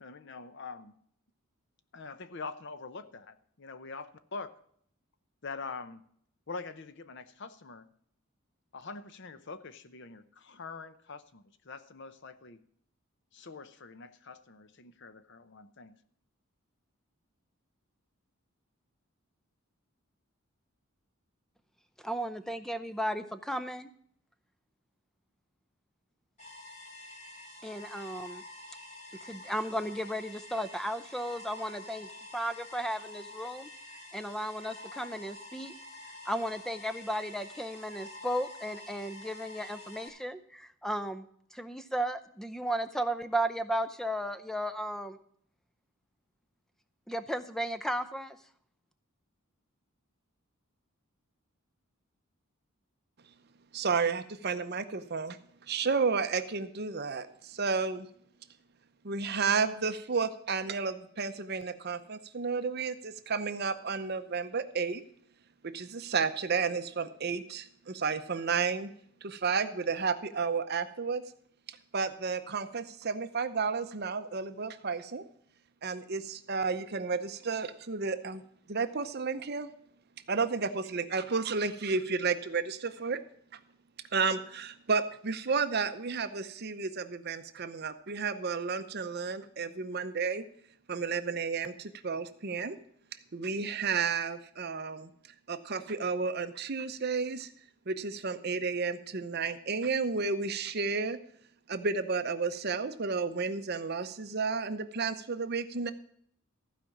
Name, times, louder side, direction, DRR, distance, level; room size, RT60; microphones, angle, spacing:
voice 1, 0.0-1.0 1.9-4.5 5.4-6.0 6.5-7.9 8.7-12.6 13.3-16.0, left 4 dB, 55° left, 12 dB, 0.7 m, -44 dB
voice 2, 22.0-23.9 27.6-28.4 29.2-33.7 34.1-35.7 36.2-41.3 41.5-45.2 47.1-48.4, equal, ahead, 11 dB, 0.6 m, -34 dB
Viral Suspense, 26.4-40.1, left 2 dB, 35° left, 3.2 m, -48 dB
voice 3, 53.7-55.4 55.7-58.1 59.0-65.0 65.6-68.9 69.2-71.2 71.7-75.2 75.8-78.4 78.7-79.7 80.3-83.2 84.1-90.5 90.9-92.8 93.3-95.1 95.5-97.5 97.9-101.2 101.7-105.9, right 5 dB, 50° right, 10 dB, 0.7 m, -32 dB
15.0 x 5.1 x 7.2 m, 0.64 s
head